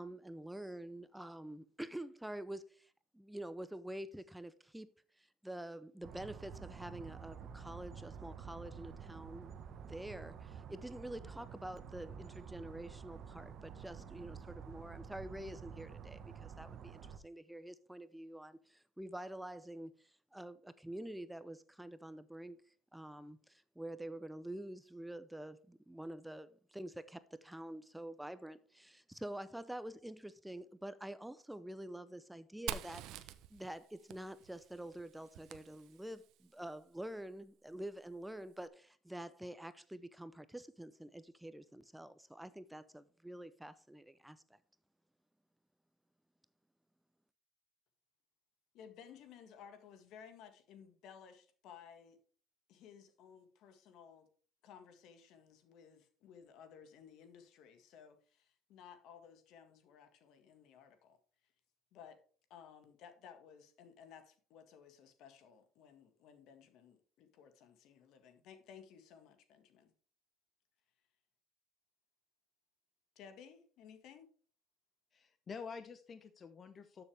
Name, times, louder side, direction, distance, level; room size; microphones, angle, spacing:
voice 1, 0.0-4.9 5.2-9.5 9.9-22.6 22.9-44.6, right 1 dB, 5° right, 0.6 m, -47 dB
sound 1, 6.0-17.2, right 7 dB, 55° right, 1.2 m, -50 dB
Fire, 32.7-36.3, right 11 dB, 75° right, 0.7 m, -47 dB
voice 2, 48.7-52.2 52.7-54.3 54.6-61.2 61.9-62.2 62.5-69.9 73.1-74.3, left 7 dB, 70° left, 1.7 m, -57 dB
voice 3, 75.1-77.0, left 5 dB, 40° left, 0.8 m, -48 dB
12.5 x 6.8 x 3.4 m
cardioid pair, 100°, 0 cm